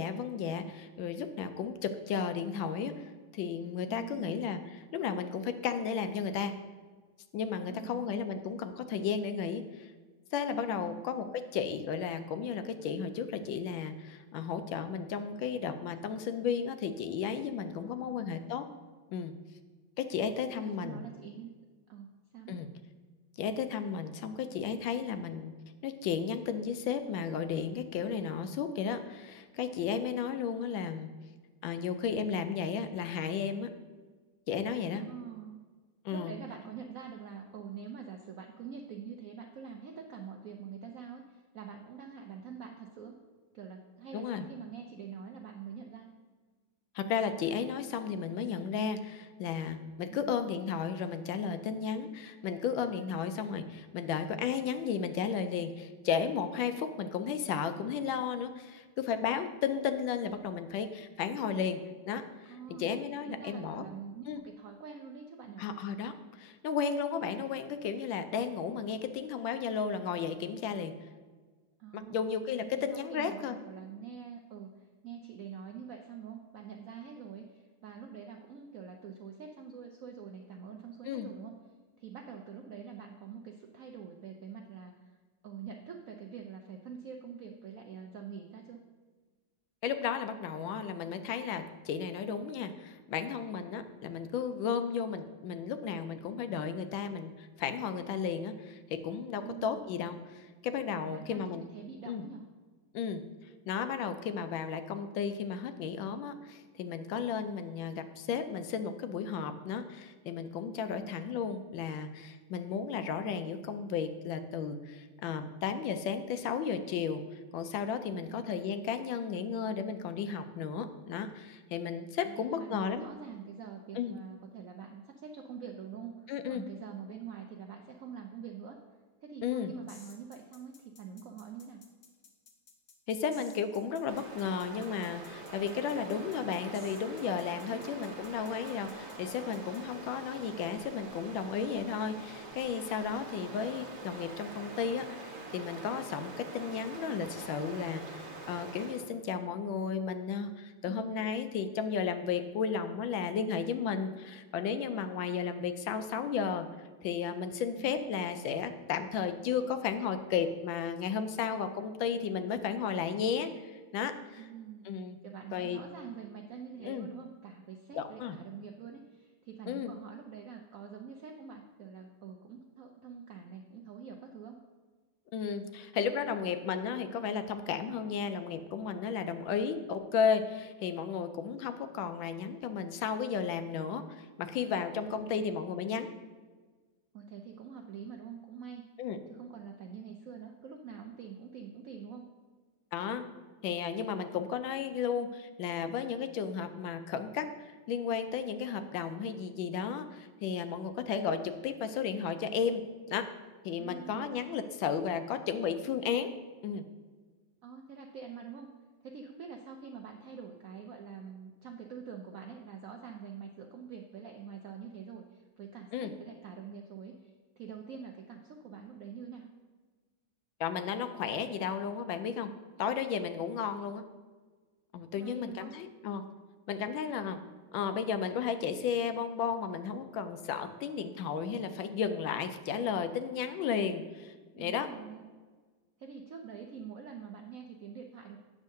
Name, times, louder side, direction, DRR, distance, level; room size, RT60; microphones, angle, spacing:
voice 1, 0.0-6.5 7.3-9.9 10.3-18.7 19.1-19.3 20.0-21.0 22.5-22.7 23.4-25.5 25.8-31.1 31.6-33.7 34.5-35.0 36.0-36.3 44.1-44.5 46.9-61.8 62.1-63.8 64.3-64.4 65.6-70.9 71.9-73.6 81.0-81.3 89.8-101.6 102.1-102.2 102.9-103.2 103.7-123.0 123.9-124.2 126.3-126.6 129.4-129.7 133.1-156.7 157.0-164.4 164.9-165.2 165.5-165.8 166.8-167.1 167.9-168.4 169.7-169.9 175.3-186.1 189.0-189.2 192.9-193.3 193.6-202.8 203.1-203.3 203.6-206.3 206.6-206.8 215.9-216.1 220.6-222.5 222.8-224.0 224.9-226.2 226.7-227.4 227.7-234.9, left 7 dB, 80° left, 9 dB, 1.3 m, -34 dB
voice 2, 3.9-4.4 7.6-8.1 10.7-11.1 17.8-18.2 20.5-21.5 21.9-22.6 34.9-35.6 36.1-43.1 43.5-46.1 50.1-50.3 62.5-62.9 63.2-65.6 71.8-72.3 72.8-81.5 82.0-85.2 85.4-88.8 99.4-99.9 101.0-102.4 110.7-111.2 118.1-118.5 122.2-128.8 129.2-131.8 137.7-138.0 150.8-151.3 157.8-158.0 164.4-164.9 165.2-174.6 184.9-185.5 187.1-188.8 189.3-192.2 203.8-204.4 207.6-208.7 209.0-219.5 222.8-222.9 225.1-225.8 234.5-235.3 236.0-238.4, right 7 dB, 80° right, 3 dB, 0.7 m, -46 dB
sound 1, 129.9-139.8, left 5 dB, 60° left, 1.2 m, -57 dB
Stream, 134.1-149.1, right 2 dB, 50° right, 1.2 m, -45 dB
8.6 x 3.6 x 6.4 m, 1.4 s
omnidirectional pair, 2.1 m